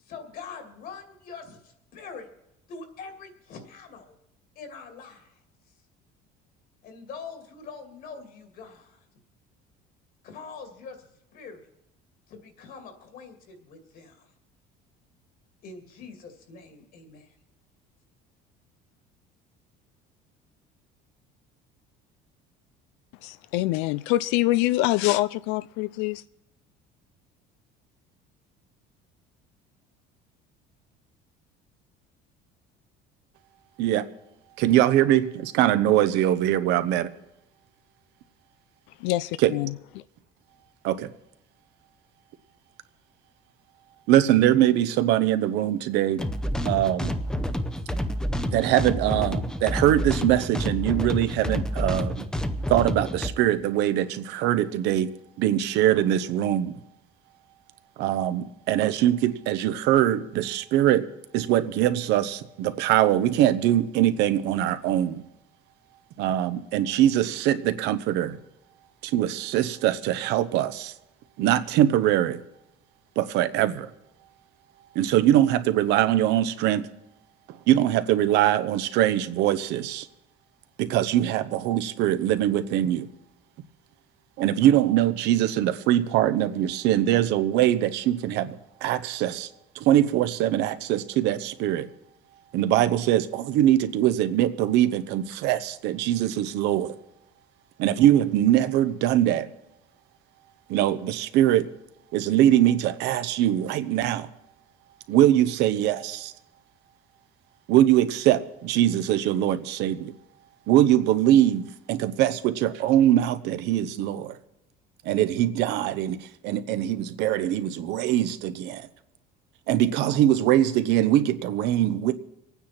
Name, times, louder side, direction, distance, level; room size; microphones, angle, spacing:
voice 1, 0.0-2.3 2.7-4.2 4.6-5.4 6.8-9.0 10.2-11.1 11.3-11.6 12.3-14.3 15.6-17.4, left 5 dB, 55° left, 2.4 m, -43 dB
voice 2, 23.2-26.2 39.0-39.7, left 17 dB, 85° left, 0.4 m, -25 dB
voice 3, 34.6-37.1 39.4-39.5 40.8-41.1 44.1-46.2 46.6-47.1 48.5-52.3 52.7-56.7 58.0-61.1 61.3-65.2 66.2-68.4 69.0-70.9 71.4-72.4 73.2-73.9 74.9-76.9 77.5-80.1 80.8-83.1 84.4-89.5 89.7-91.9 92.5-97.0 97.8-99.5 100.7-101.7 102.1-104.3 105.1-106.3 107.7-110.1 110.7-114.4 115.0-118.9 119.7-122.1, right 12 dB, 70° right, 0.9 m, -22 dB
sound 1, 46.2-53.3, equal, 5° left, 0.6 m, -29 dB
24.5 x 9.4 x 4.4 m
cardioid pair, 145°, 18 cm